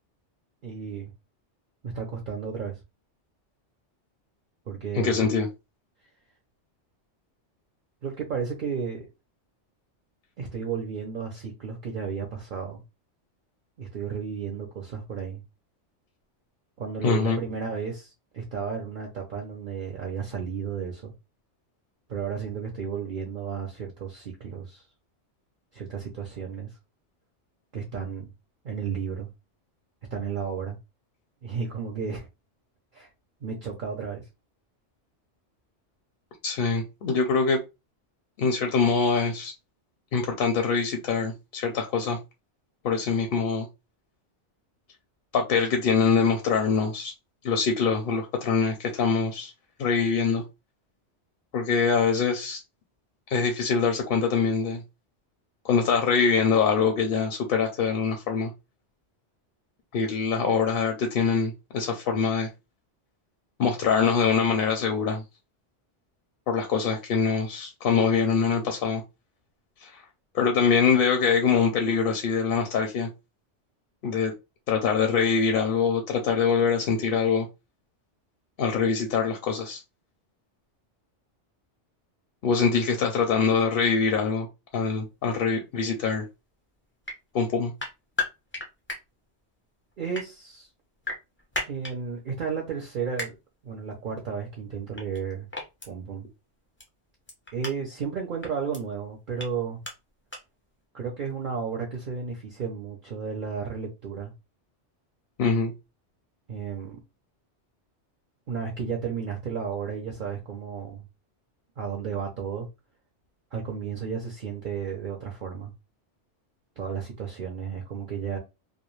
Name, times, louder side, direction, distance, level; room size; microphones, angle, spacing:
voice 1, 0.6-1.1 1.8-2.7 4.7-5.2 8.0-9.1 10.4-12.8 13.8-15.4 16.8-21.1 22.1-24.8 25.7-26.7 27.7-28.3 28.6-29.3 30.1-30.8 31.4-32.3 32.9-33.1 33.4-34.2 90.0-90.7 91.7-93.4 93.6-95.5 95.8-96.3 97.5-99.8 100.9-104.3 106.5-107.0 108.5-111.0 111.8-112.7 113.5-115.7 116.8-118.4, right 6 dB, 55° right, 0.7 m, -33 dB
voice 2, 5.0-5.5 17.0-17.4 36.4-37.6 38.4-39.5 40.1-42.2 42.8-43.7 45.3-47.1 47.4-49.5 49.8-50.4 51.5-52.6 53.3-54.8 55.6-58.5 59.9-62.5 63.6-65.2 66.5-69.0 69.8-70.0 70.3-73.1 74.0-74.3 74.7-77.5 78.6-79.8 82.4-84.5 84.7-86.2 87.3-87.7 105.4-105.7, left 5 dB, 60° left, 0.7 m, -24 dB
sound 1, 87.0-87.2 87.8-89.0 89.9-90.3 91.0-91.9 93.2-93.3 95.0-95.2 95.5-95.9 96.8-96.9 97.3-97.7 98.4-98.8 99.4-99.5 99.8-99.9 100.3-100.4, left 2 dB, 15° left, 0.5 m, -33 dB
2.4 x 2.2 x 3.0 m
omnidirectional pair, 1.2 m